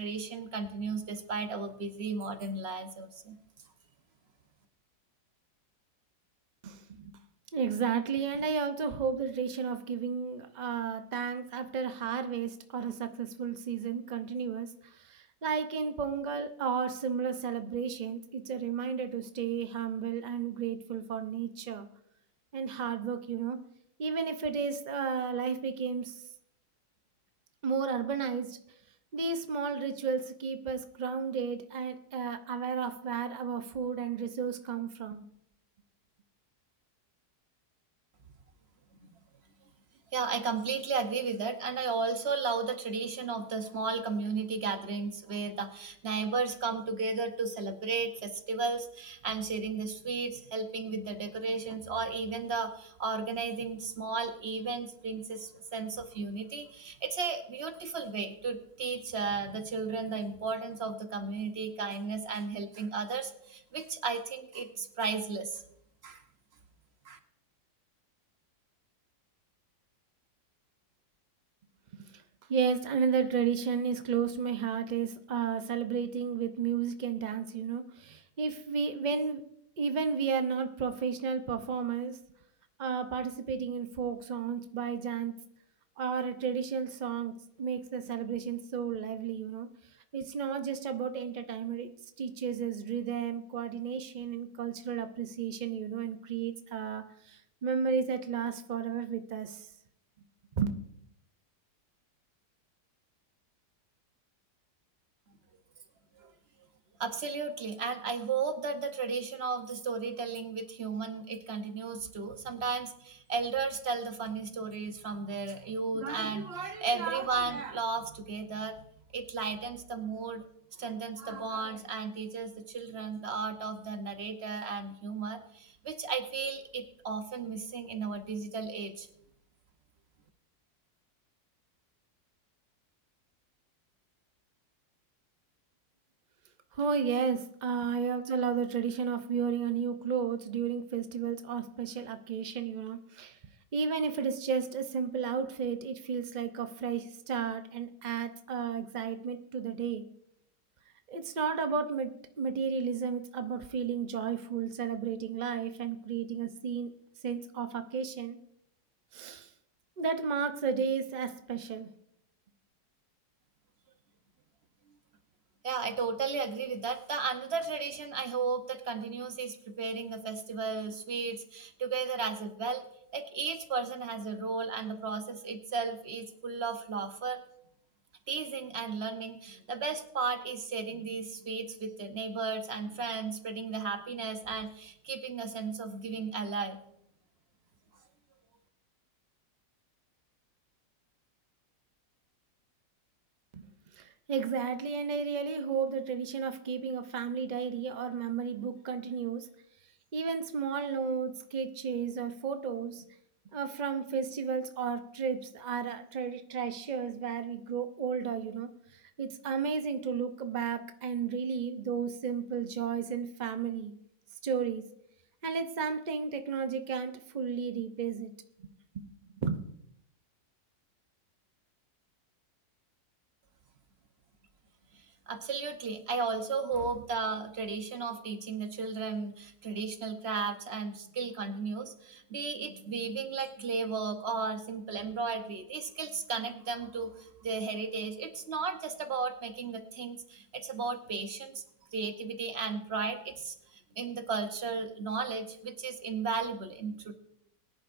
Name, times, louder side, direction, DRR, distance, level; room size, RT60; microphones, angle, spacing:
voice 1, 0.0-3.3 39.0-39.2 40.1-65.6 66.0-66.2 67.0-67.2 106.2-106.3 107.0-118.8 119.1-120.4 120.8-129.1 165.6-172.8 173.1-177.4 178.3-186.8 225.3-241.6 241.9-243.5 244.0-247.1, right 4 dB, 45° right, 7 dB, 1.0 m, -34 dB
voice 2, 6.6-7.2 7.5-21.9 22.5-23.6 24.0-26.2 27.6-28.6 29.1-35.2 71.9-72.2 72.5-79.4 79.8-82.2 82.8-85.3 86.0-89.7 90.1-91.9 92.2-99.7 100.5-100.7 136.7-143.4 143.7-150.0 151.1-156.9 157.2-158.4 159.1-159.5 160.0-161.9 193.5-199.5 200.1-203.1 203.5-213.9 214.4-214.9 215.4-218.3 218.6-218.7 218.9-219.0 219.4-219.7, right 6 dB, 75° right, 7 dB, 0.4 m, -33 dB
21.5 x 10.5 x 2.6 m, 0.73 s
omnidirectional pair, 1.9 m